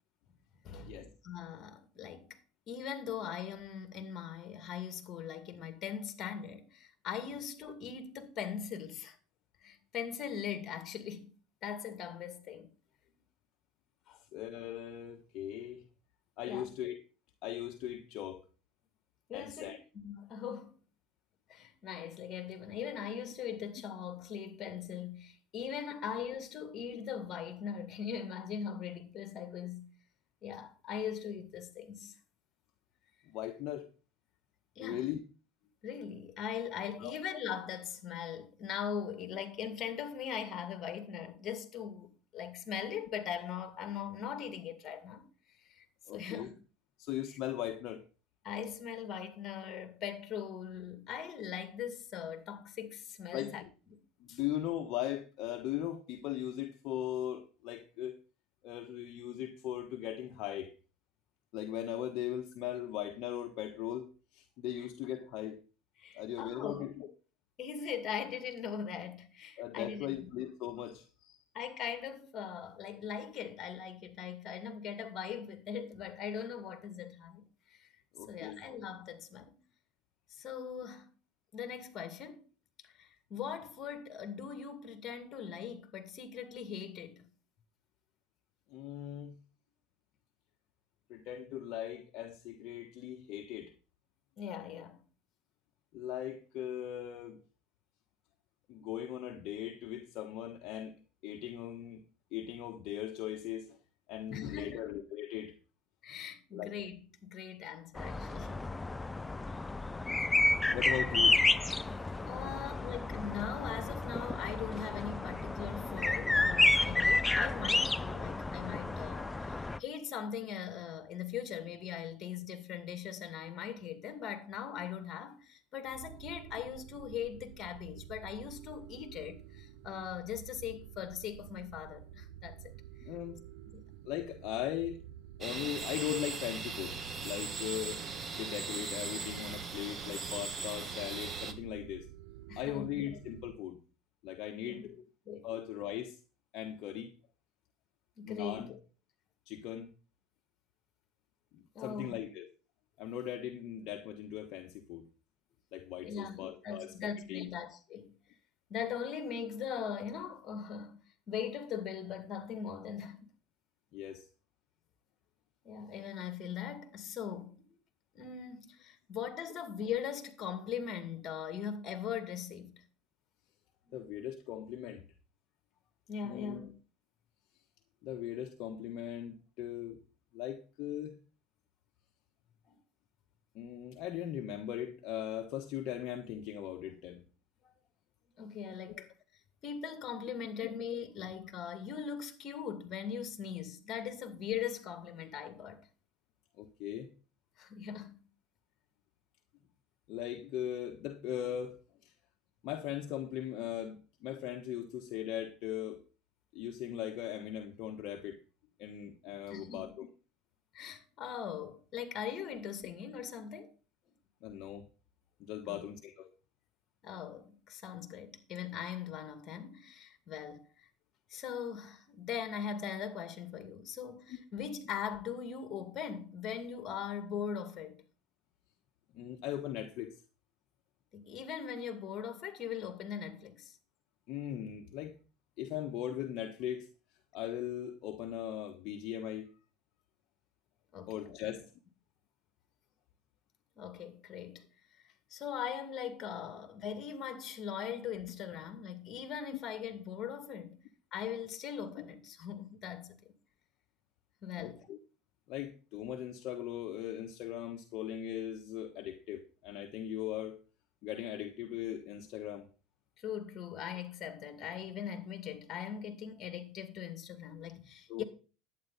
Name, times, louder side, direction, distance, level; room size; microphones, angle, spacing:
voice 1, 0.6-1.0 1.2-2.4 2.7-9.2 9.6-11.3 11.6-12.7 14.1-14.2 16.5-16.7 19.3-20.7 21.5-29.9 30.4-32.1 34.8-35.1 35.8-45.3 45.6-45.9 46.1-46.6 48.4-54.0 54.3-54.4 64.8-64.9 66.0-66.9 67.6-70.3 71.5-77.4 77.7-77.9 78.3-79.6 80.3-81.1 81.5-82.4 82.8-87.3 94.4-95.0 104.3-104.9 106.0-108.6 109.4-109.6 112.2-132.7 133.0-133.1 133.7-133.8 142.5-143.0 144.6-145.5 148.2-148.7 151.7-152.2 156.0-158.1 158.7-163.3 165.6-167.6 168.1-172.8 176.1-176.7 182.7-182.8 187.6-187.7 188.4-189.1 189.6-195.9 197.6-198.3 209.5-210.0 210.7-213.7 215.7-215.8 217.0-220.9 221.3-228.0 231.1-233.8 240.9-241.6 243.8-244.6 245.3-250.8 251.1-253.3 254.4-254.9 263.2-268.2, left 8 dB, 45° left, 2.3 m, -41 dB
voice 2, 14.3-15.8 16.4-17.0 17.4-18.4 19.3-19.8 33.3-33.9 34.8-35.2 37.0-37.2 46.1-46.5 47.0-48.0 53.3-53.5 54.2-58.1 58.6-60.7 61.5-65.6 66.1-67.1 69.6-71.4 78.1-78.6 88.7-89.4 91.1-93.7 95.9-97.4 98.7-102.0 102.3-103.8 104.1-105.6 106.5-106.8 110.7-111.4 133.0-133.4 134.0-135.0 135.4-137.0 137.2-138.1 138.3-142.1 142.6-143.8 144.2-144.9 145.4-146.2 146.5-147.1 148.2-148.8 149.5-149.9 151.5-152.4 153.0-155.0 155.7-156.9 157.3-157.5 163.9-164.3 173.9-175.0 176.2-176.7 178.0-180.0 180.3-181.2 183.5-187.2 188.9-189.0 190.6-190.7 196.6-197.1 200.1-202.1 202.6-206.0 206.5-208.4 208.8-210.1 214.4-214.9 215.4-216.3 224.3-224.4 229.1-230.2 234.3-235.1 235.6-236.9 237.3-239.5 241.1-241.7 254.6-255.0 255.5-260.6 261.0-262.6 268.1-268.2, left 12 dB, 60° left, 1.2 m, -39 dB
sound 1, 108.0-119.8, left 3 dB, 15° left, 0.4 m, -31 dB
sound 2, 125.8-143.6, right 11 dB, 80° right, 0.8 m, -51 dB
sound 3, 135.4-141.5, right 4 dB, 25° right, 1.4 m, -39 dB
11.0 x 9.2 x 4.1 m
supercardioid pair, 120°, 0 cm